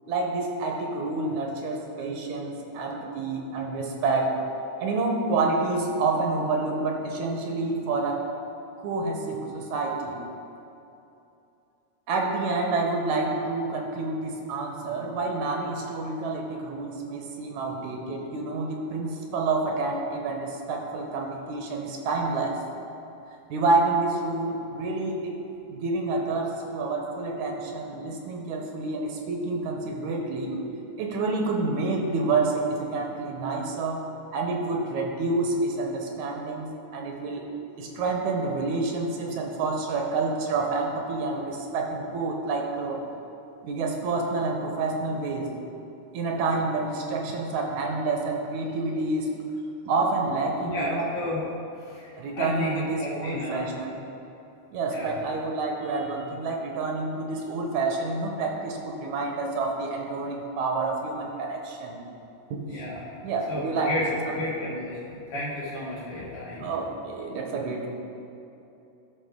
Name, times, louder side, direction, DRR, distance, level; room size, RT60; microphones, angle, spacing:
voice 1, 0.1-4.4 4.8-8.3 8.8-10.2 12.1-22.6 23.5-25.4 25.7-30.6 31.0-37.5 37.8-43.0 43.6-45.5 46.1-49.3 49.9-51.1 52.2-54.0 54.7-62.0 62.5-62.6 63.2-64.0 64.3-64.5 66.6-67.9, right 3 dB, 75° right, 1 dB, 2.2 m, -28 dB
voice 2, 50.6-51.4 51.8-53.7 54.9-55.2 62.6-63.1 63.5-66.6, left 1 dB, 80° left, -7 dB, 3.6 m, -32 dB
13.5 x 6.0 x 3.7 m, 2.8 s
omnidirectional pair, 3.5 m